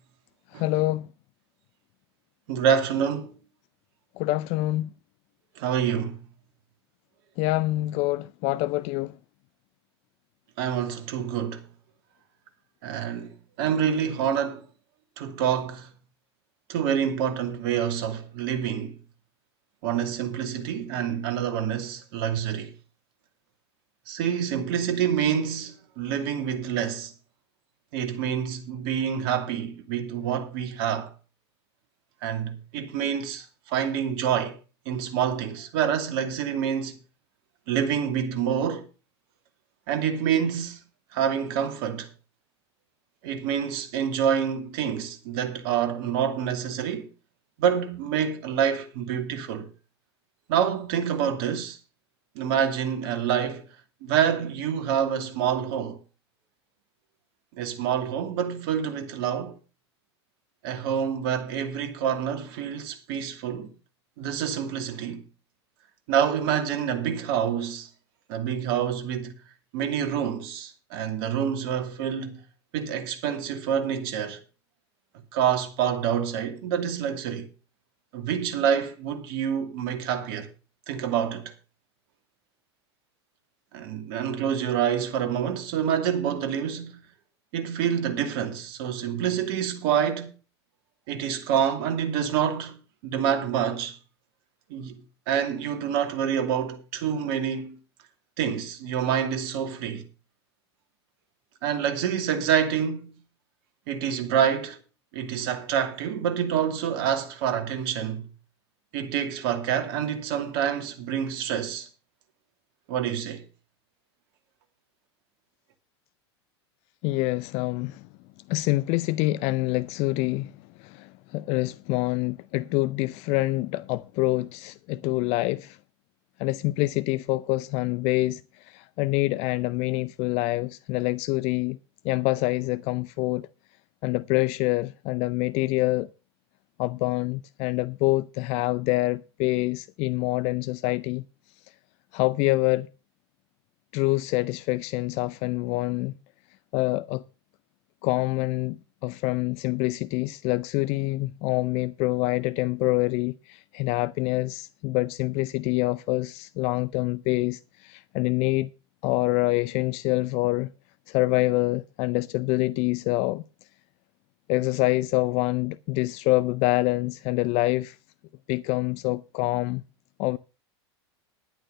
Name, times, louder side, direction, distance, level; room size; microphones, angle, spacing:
voice 1, 0.5-1.1 4.2-4.9 7.4-9.1 117.0-118.0 118.5-120.5 120.8-125.8 126.4-128.4 128.7-131.8 132.0-133.5 134.0-136.1 136.8-141.2 142.1-142.9 143.9-146.1 146.7-147.2 148.0-158.7 159.0-160.7 161.1-163.4 164.5-168.0 168.5-169.8 170.2-170.4, left 20 dB, 50° left, 0.5 m, -26 dB
voice 2, 2.5-3.3 5.6-6.2 10.6-11.6 12.8-14.7 15.2-15.9 16.7-19.0 19.8-22.7 24.1-27.1 27.9-31.1 32.2-34.6 34.9-37.0 37.7-38.8 39.9-40.8 41.1-42.1 43.2-47.1 47.6-49.7 50.5-51.8 52.3-53.6 54.0-56.0 57.5-59.6 60.6-63.7 64.2-65.2 66.1-67.9 68.3-69.3 69.7-72.4 72.7-74.4 75.3-77.5 78.1-80.5 80.9-81.5 83.7-87.0 87.5-90.3 91.1-94.0 94.7-95.0 95.3-97.8 98.4-100.0 101.6-103.1 103.9-104.8 105.1-108.3 108.9-111.9 112.9-113.4, right 8 dB, 60° right, 2.6 m, -27 dB
11.0 x 9.2 x 5.4 m
hypercardioid pair, 95°, 14 cm